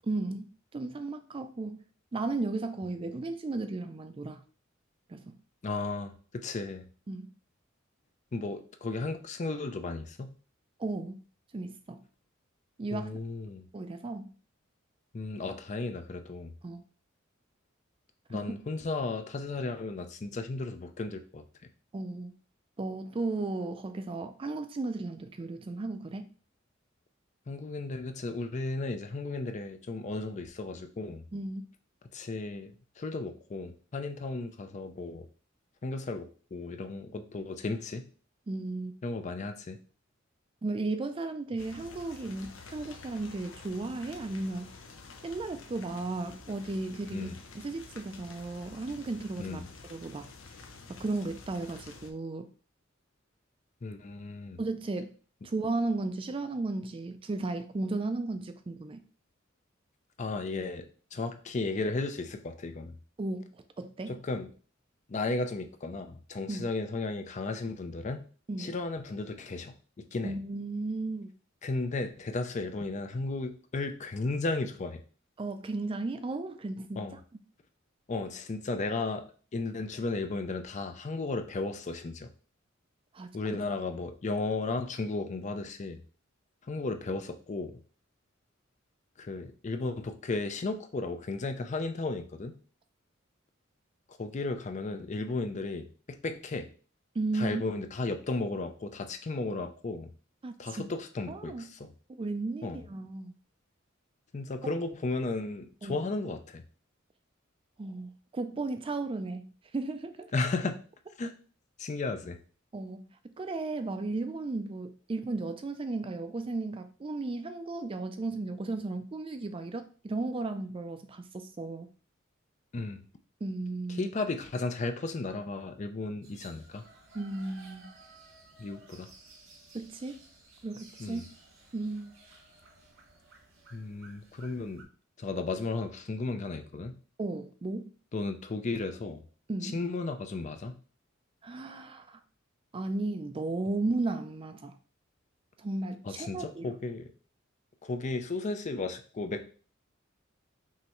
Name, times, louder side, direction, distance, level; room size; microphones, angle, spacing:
voice 1, 0.0-1.8 2.1-4.4 5.1-5.4 7.1-7.3 10.8-11.2 11.5-12.0 12.8-13.1 13.7-14.3 16.6-16.8 18.3-18.5 21.9-22.3 22.8-26.3 31.3-31.7 38.5-38.9 40.6-44.7 45.2-49.6 49.9-50.3 50.9-52.5 54.6-55.1 55.4-59.0 63.2-64.1 66.5-66.7 68.5-68.7 70.2-71.3 75.4-77.2 83.1-83.3 97.1-97.6 100.4-100.9 101.3-101.7 102.2-103.3 105.8-106.0 107.8-110.3 112.7-113.0 113.2-121.9 123.4-124.1 127.1-127.9 129.7-130.2 130.6-131.2 131.7-132.1 137.2-137.9 139.5-139.8 141.4-142.2 142.7-144.7 145.6-146.7, right 2 dB, 25° right, 0.4 m, -35 dB
voice 2, 5.6-6.9 8.3-10.3 12.9-13.7 15.1-16.5 18.3-21.4 27.5-31.2 32.1-35.3 35.8-38.0 39.0-39.8 47.1-47.4 49.4-49.7 53.8-54.6 60.2-63.0 64.1-64.5 65.1-68.2 68.6-70.4 71.6-75.0 77.0-77.2 78.1-79.3 79.5-82.3 83.3-86.0 86.7-87.8 89.2-92.6 94.2-96.7 97.3-100.1 100.6-101.9 102.6-102.8 104.3-106.6 110.3-110.8 111.2-111.3 111.8-112.4 122.7-123.0 123.9-126.8 128.6-129.1 131.0-131.2 133.7-134.9 135.2-136.9 138.1-139.2 139.6-140.7 146.0-147.1 147.8-149.5, left 3 dB, 35° left, 0.5 m, -34 dB
sound 1, 41.6-52.1, left 3 dB, 75° left, 0.7 m, -49 dB
sound 2, 126.2-134.8, right 2 dB, 90° right, 1.6 m, -56 dB
5.6 x 3.1 x 3.0 m
head